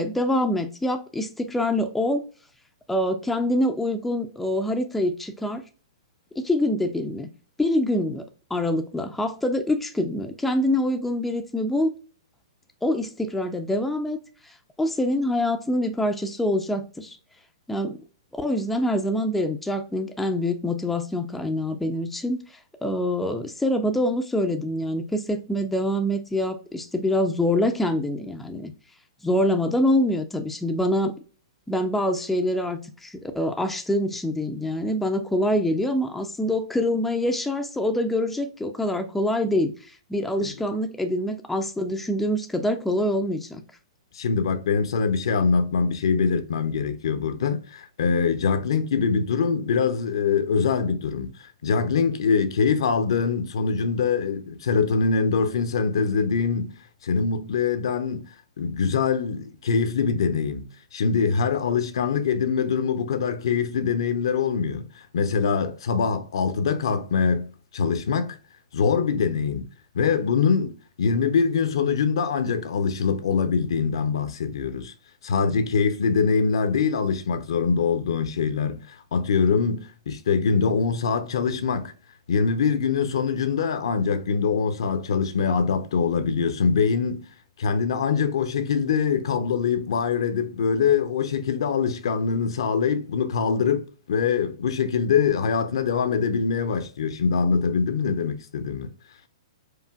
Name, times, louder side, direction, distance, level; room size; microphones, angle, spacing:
voice 1, 0.0-2.2 2.9-5.6 6.4-7.3 7.6-8.3 8.5-11.9 12.8-14.2 14.4-17.2 17.7-18.0 18.3-22.4 22.8-28.7 29.2-31.1 31.7-39.7 40.1-43.6, left 1 dB, 5° left, 0.4 m, -25 dB
voice 2, 44.1-56.7 57.0-58.3 58.6-60.7 60.9-68.4 68.7-69.7 69.9-74.9 75.2-81.9 82.3-87.2 87.6-98.9, left 5 dB, 65° left, 0.6 m, -23 dB
4.8 x 2.4 x 2.3 m
figure-of-eight pair, 115°, 3 cm